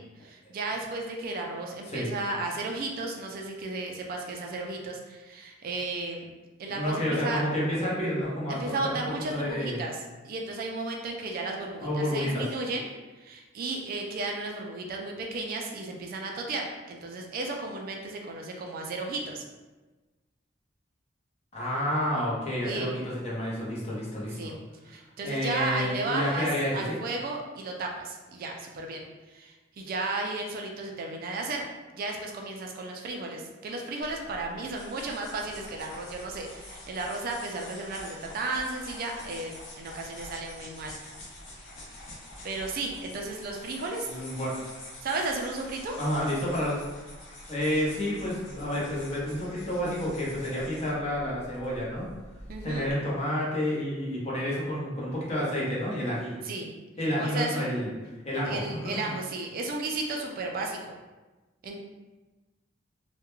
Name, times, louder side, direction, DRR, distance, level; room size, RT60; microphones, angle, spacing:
voice 1, 0.2-6.3 6.6-7.4 8.5-12.8 13.2-19.4 22.6-22.9 24.3-24.6 24.8-26.5 26.7-31.6 31.9-40.9 42.4-44.1 45.0-46.0 52.5-52.9 56.4-56.7 57.2-57.7 58.5-60.9 61.6-61.8, right 2 dB, 50° right, 1 dB, 0.3 m, -34 dB
voice 2, 6.7-9.0 9.3-9.8 11.8-12.4 21.5-24.5 25.2-27.0 44.1-44.6 46.0-46.8 47.5-52.1 52.6-56.4 57.0-57.9 58.2-59.0, equal, 35° left, -6 dB, 0.7 m, -30 dB
sound 1, 34.0-52.9, left 1 dB, 85° left, 0.7 m, -46 dB
2.3 x 2.1 x 3.0 m, 1.2 s
head